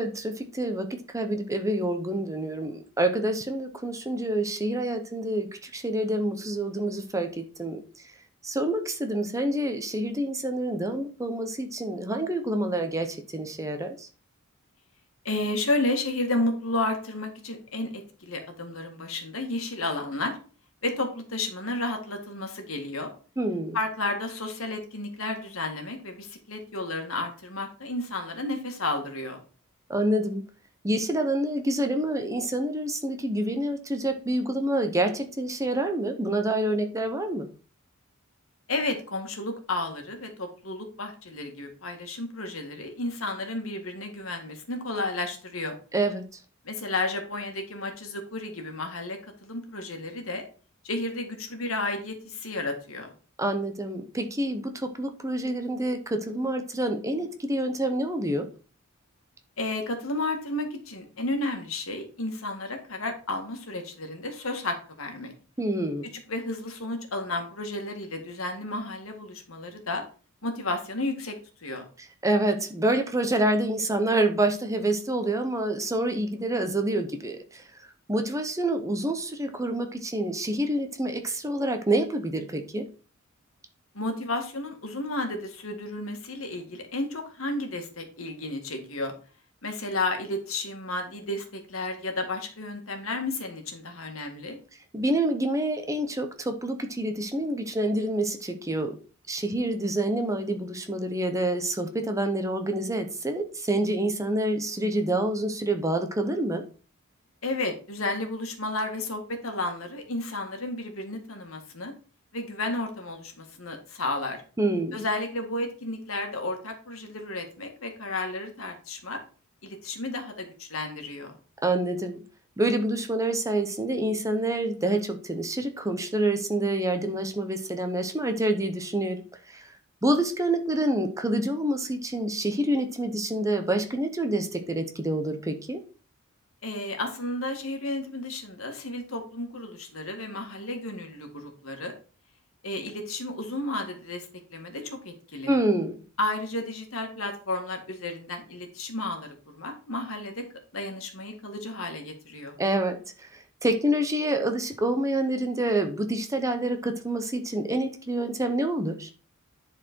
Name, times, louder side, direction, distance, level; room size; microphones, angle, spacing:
voice 1, 0.0-7.8 8.4-14.1 23.4-23.8 29.9-30.4 30.8-37.5 45.9-46.2 53.4-58.5 65.6-66.1 72.2-77.6 78.1-82.9 94.9-99.0 99.3-106.6 114.6-115.0 121.6-122.2 122.6-129.7 130.0-135.8 145.5-145.9 152.6-159.1, right 1 dB, 15° right, 0.8 m, -27 dB
voice 2, 15.3-20.4 20.8-23.1 23.7-29.4 38.7-45.8 46.6-50.5 50.8-53.1 59.6-65.3 66.3-70.0 70.4-71.3 71.6-71.9 83.9-89.1 89.6-94.6 107.4-111.9 112.3-114.4 114.9-119.2 119.6-121.4 136.6-141.9 142.6-145.6 146.2-150.4 150.7-152.6, left 2 dB, 75° left, 1.9 m, -32 dB
10.5 x 4.4 x 4.5 m
head